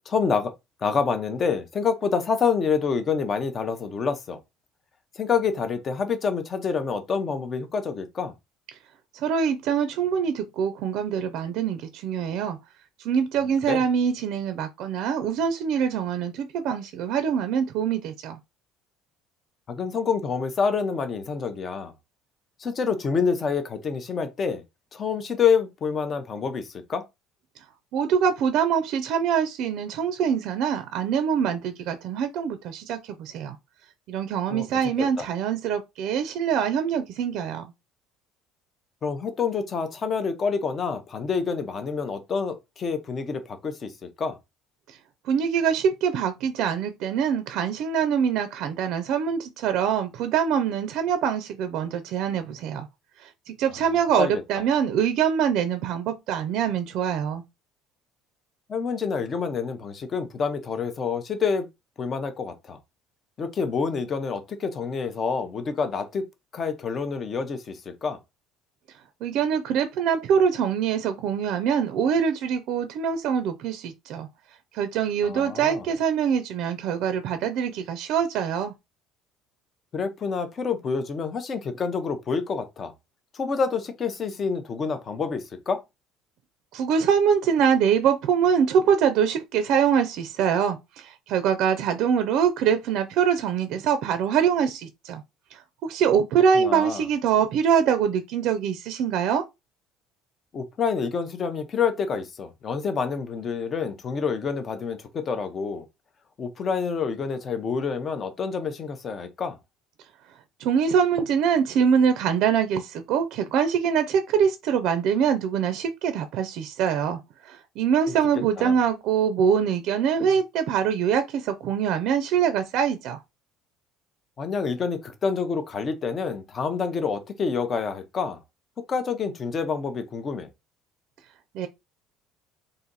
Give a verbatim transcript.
처음 나가, 나가봤는데 생각보다 사소한 일에도 의견이 많이 달라서 놀랐어. 생각이 다를 때 합의점을 찾으려면 어떤 방법이 효과적일까? 서로의 입장을 충분히 듣고 공감대를 만드는 게 중요해요. 중립적인 그래? 사람이 진행을 맡거나 우선순위를 정하는 투표 방식을 활용하면 도움이 되죠. 작은 성공 경험을 쌓으려는 말이 인상적이야. 실제로 주민들 사이에 갈등이 심할 때 처음 시도해 볼 만한 방법이 있을까? 모두가 부담 없이 참여할 수 있는 청소 행사나 안내문 만들기 같은 활동부터 시작해 보세요. 이런 그런 경험이 거 쌓이면 괜찮겠다. 자연스럽게 신뢰와 협력이 생겨요. 그럼 활동조차 참여를 꺼리거나 반대 의견이 많으면 어떻게 분위기를 바꿀 수 있을까? 분위기가 쉽게 바뀌지 않을 때는 간식 나눔이나 간단한 설문지처럼 부담 없는 참여 방식을 먼저 제안해 보세요. 직접 아, 참여가 해봐야겠다. 어렵다면 의견만 내는 방법도 안내하면 좋아요. 설문지나 의견만 내는 방식은 부담이 덜해서 시도해 볼 만할 것 같아. 이렇게 모은 의견을 어떻게 정리해서 모두가 납득할 결론으로 이어질 수 있을까? 의견을 그래프나 표로 정리해서 공유하면 오해를 줄이고 투명성을 높일 수 있죠. 결정 이유도 짧게 아, 설명해주면 결과를 받아들이기가 쉬워져요. 그래프나 표로 보여주면 훨씬 객관적으로 보일 것 같아. 초보자도 쉽게 쓸 수 있는 도구나 방법이 있을까? 구글 설문지나 네이버 폼은 초보자도 쉽게 사용할 수 있어요. 결과가 자동으로 그래프나 표로 정리돼서 바로 활용할 수 있죠. 혹시 오프라인 그렇구나. 방식이 더 필요하다고 느낀 적이 있으신가요? 오프라인 의견 수렴이 필요할 때가 있어. 연세 많은 분들은 종이로 의견을 받으면 좋겠더라고. 오프라인으로 의견을 잘 모으려면 어떤 점에 신경 써야 할까? 종이 설문지는 질문을 간단하게 쓰고 객관식이나 체크리스트로 만들면 누구나 쉽게 답할 수 있어요. 그럴 수 익명성을 있겠다. 보장하고 모은 의견을 회의 때 바로 요약해서 공유하면 신뢰가 쌓이죠. 만약 의견이 극단적으로 갈릴 때는 다음 단계로 어떻게 이어가야 할까? 효과적인 중재 방법이 궁금해. 네.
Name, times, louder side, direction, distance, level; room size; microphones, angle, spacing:
voice 1, 0.1-0.5 0.8-4.4 5.2-8.3 13.7-13.8 19.7-21.9 22.6-24.6 24.9-27.0 34.5-34.6 35.0-35.3 39.0-44.4 54.2-54.3 58.7-61.7 62.0-62.8 63.4-66.3 66.5-68.2 75.2-75.9 79.9-82.9 83.3-85.8 96.5-97.0 100.5-105.8 106.4-109.6 118.3-118.8 124.4-128.4 128.9-130.5, left 5 dB, 25° left, 0.6 m, -27 dB
voice 2, 9.1-12.6 13.0-18.4 27.9-33.6 34.1-37.6 45.3-52.9 53.2-57.4 69.2-74.3 74.7-78.7 86.7-95.2 95.5-99.4 110.6-123.2 131.5-131.7, right 7 dB, 55° right, 0.5 m, -24 dB
4.1 x 2.6 x 3.9 m
cardioid pair, 165°, 0 cm